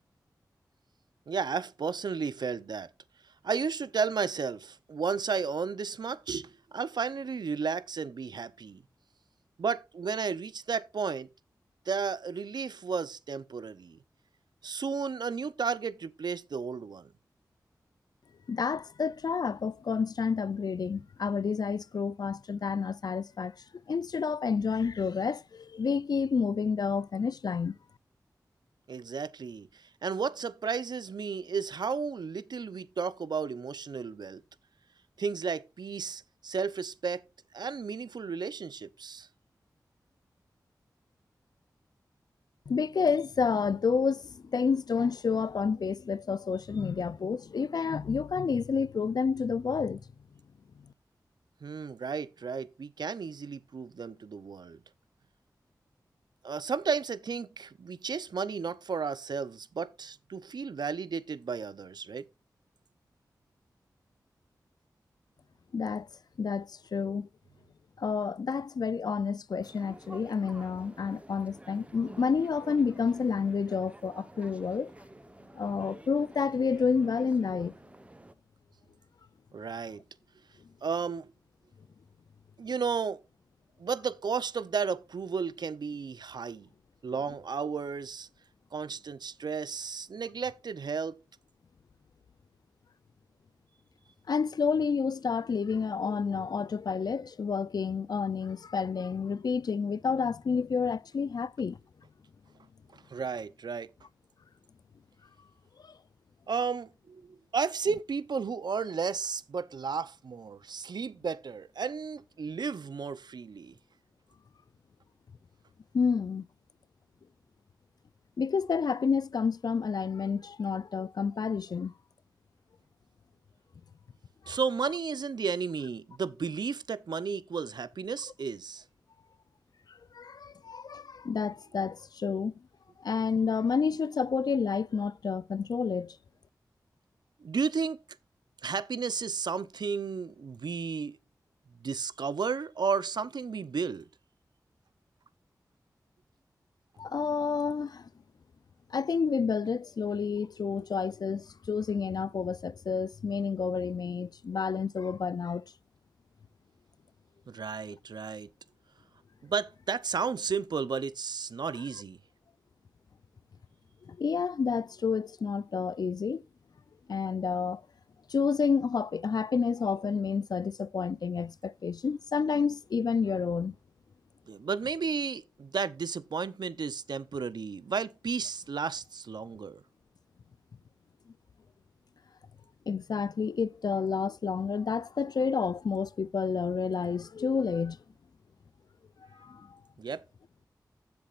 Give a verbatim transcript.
Yeah, I've personally felt that. I used to tell myself, once I earn this much, I'll finally relax and be happy. But when I reached that point, the relief was temporary. Soon, a new target replaced the old one. That's the trap of constant upgrading. Our desires grow faster than our satisfaction. Instead of enjoying progress, we keep moving the finish line. Exactly. And what surprises me is how little we talk about emotional wealth. Things like peace, self respect, and meaningful relationships. Because uh, those things don't show up on payslips or social media posts, you can you can't easily prove them to the world. Hmm, right, right. We can easily prove them to the world. Uh, sometimes I think we chase money not for ourselves, but to feel validated by others, right? That's that's true. Uh, that's very honest question actually. I mean, uh, an honest thing. M- money often becomes a language of uh, approval, uh, proof that we are doing well in life. Right. Um, you know, but the cost of that approval can be high. Long hours, constant stress, neglected health. And slowly you start living on uh, autopilot, working, earning, spending, repeating without asking if you're actually happy. Right, right. Um, I've seen people who earn less but laugh more, sleep better, and live more freely. Hmm. Because that happiness comes from alignment, not uh, comparison. So, money isn't the enemy. The belief that money equals happiness is. That's that's true. And uh, money should support your life, not uh, control it. Do you think happiness is something we discover or something we build? Uh, I think we build it slowly through choices, choosing enough over success, meaning over image, balance over burnout. Right, right. But that sounds simple, but it's not easy. Yeah, that's true. It's not uh, easy. And uh, choosing hop- happiness often means uh, disappointing expectations, sometimes even your own. But maybe that disappointment is temporary, while peace lasts longer. Exactly, it uh, lasts longer. That's the trade off most people uh, realize too late. Yep.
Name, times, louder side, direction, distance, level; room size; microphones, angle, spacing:
voice 1, 1.3-2.9 3.4-8.8 9.6-11.3 11.9-14.0 14.6-17.1 28.9-34.4 35.2-37.2 37.5-39.3 51.6-54.8 56.4-62.3 79.5-80.0 80.8-81.3 82.6-83.2 83.8-86.7 87.0-88.3 88.7-91.2 103.1-103.9 106.5-113.7 124.5-128.8 137.4-138.0 138.6-141.2 141.8-144.1 157.5-158.5 159.4-162.2 174.5-179.8 190.0-190.2, right 5 dB, 75° right, 0.7 m, -33 dB
voice 2, 18.5-23.5 23.9-27.7 42.7-50.0 65.7-66.1 66.4-67.3 68.0-74.9 75.5-77.7 94.3-101.8 105.8-105.9 115.9-116.5 118.4-121.9 124.5-124.6 130.1-132.5 133.0-136.2 147.0-148.1 148.9-155.7 164.1-166.4 167.1-167.8 168.3-173.7 182.9-188.0 189.3-189.8, left 5 dB, 65° left, 0.5 m, -30 dB
sound 1, 69.6-78.3, right 1 dB, 20° right, 1.0 m, -51 dB
15.5 x 7.0 x 2.5 m
wide cardioid pair, 65°, 7 cm